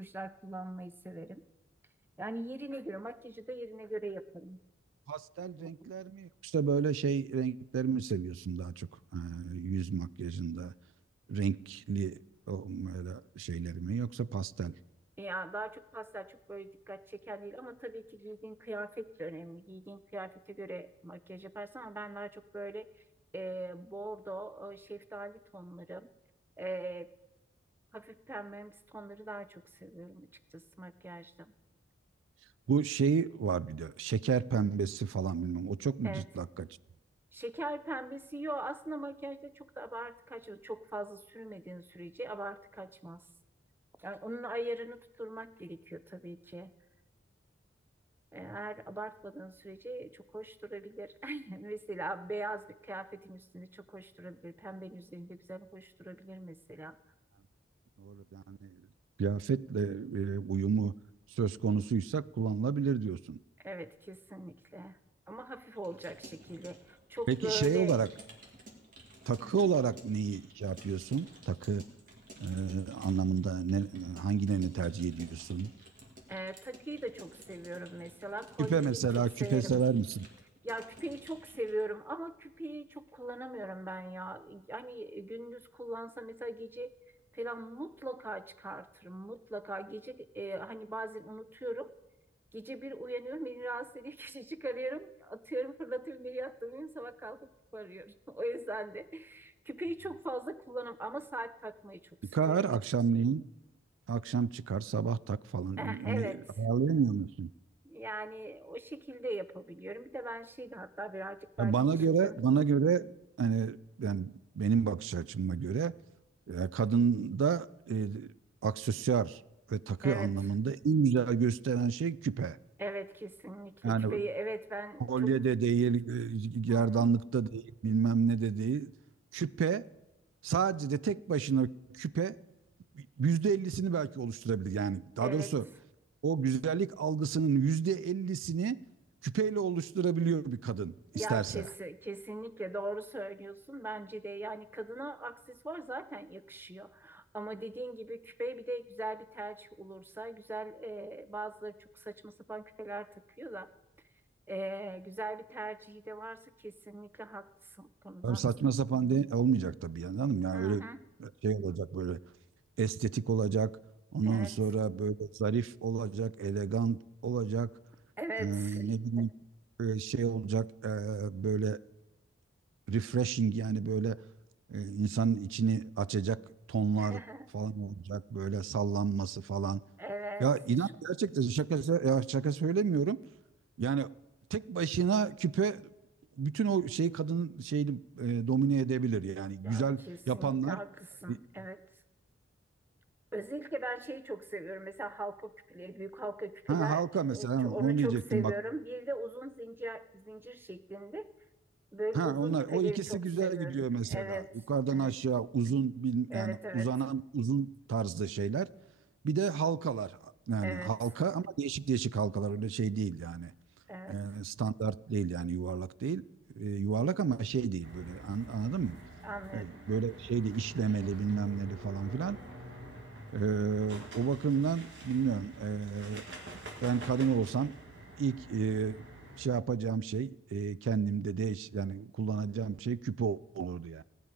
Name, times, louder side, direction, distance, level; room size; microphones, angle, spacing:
voice 1, 0.0-1.4 2.2-4.6 5.6-5.9 15.2-22.9 23.3-26.1 26.6-27.1 27.9-31.5 36.0-36.3 37.3-43.2 44.0-46.7 48.3-57.0 63.6-65.0 65.3-68.0 69.3-69.7 76.3-79.8 80.6-86.9 87.3-91.9 92.5-102.8 105.8-106.4 107.8-112.4 120.0-120.3 122.8-125.3 126.7-127.1 135.2-135.5 141.1-153.7 154.5-158.4 160.5-161.0 164.2-164.5 168.2-169.2 177.0-177.5 180.0-180.5 180.8-180.9 189.6-191.8 193.3-201.3 201.9-204.5 204.9-205.2 206.3-206.9 210.6-210.9 213.9-214.2 219.2-219.8, right 1 dB, 10° right, 0.4 m, -41 dB
voice 2, 5.1-10.7 11.3-12.2 12.5-14.7 32.7-36.7 58.0-58.7 59.2-60.9 61.4-63.4 67.3-68.1 69.3-71.8 72.4-75.7 78.6-80.3 102.3-103.5 104.1-107.5 111.6-113.1 113.4-115.9 116.5-118.3 118.6-119.4 119.7-122.6 123.8-124.2 125.1-128.9 129.3-129.9 130.4-132.4 132.9-135.6 136.2-138.8 139.2-141.6 158.2-160.9 161.2-162.2 162.8-163.7 164.1-167.7 168.4-169.3 169.8-171.8 172.9-174.2 174.7-176.4 176.7-177.2 177.5-179.8 180.4-183.2 183.8-184.1 184.5-185.9 186.4-190.8 191.3-191.4 196.7-198.5 202.1-204.4 204.7-208.7 209.2-210.2 210.5-213.5 214.1-216.3 216.6-219.0 219.5-222.4 223.3-226.2 226.8-227.7 228.2-229.1 229.4-234.0, right 6 dB, 85° right, 0.3 m, -31 dB
Keyboard (musical) / Computer keyboard, 65.7-81.8, right 1 dB, 45° right, 2.2 m, -54 dB
sound 1, 217.8-229.5, right 1 dB, 60° right, 1.7 m, -48 dB
17.5 x 9.3 x 5.0 m
head